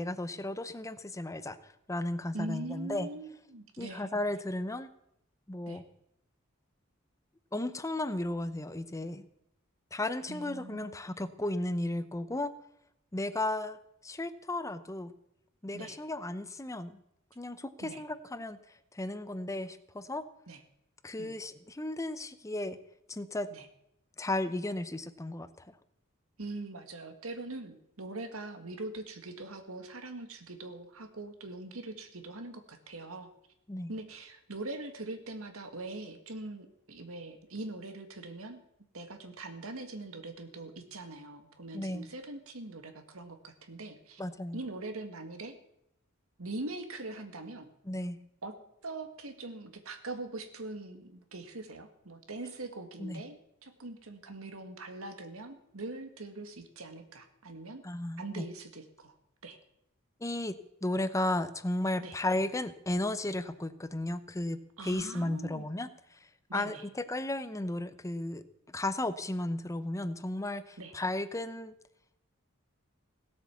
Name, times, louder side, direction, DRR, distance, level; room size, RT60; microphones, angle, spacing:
voice 1, 0.0-3.1 3.8-4.9 5.5-5.8 7.5-9.2 9.9-12.5 13.1-13.8 14.0-15.1 15.6-17.0 17.4-18.6 18.9-20.2 21.0-22.8 23.1-23.5 24.2-25.7 33.7-33.9 41.7-42.1 44.2-44.6 47.9-48.2 53.0-53.2 57.8-58.5 60.2-60.5 60.8-66.2 66.5-68.4 68.7-71.7, left 1 dB, 15° left, 13 dB, 0.7 m, -34 dB
voice 2, 2.3-4.1 5.7-5.8 10.3-10.9 15.7-16.0 17.8-18.0 20.5-20.6 21.2-21.3 23.5-23.7 26.4-33.3 33.9-38.6 38.9-44.2 44.5-45.6 46.4-47.7 48.4-48.6 48.8-57.9 58.2-59.2 59.4-59.6 62.0-62.2 64.8-65.7 66.5-66.9 70.8-70.9, right 2 dB, 90° right, 7 dB, 1.8 m, -42 dB
17.0 x 8.3 x 7.1 m, 0.78 s
head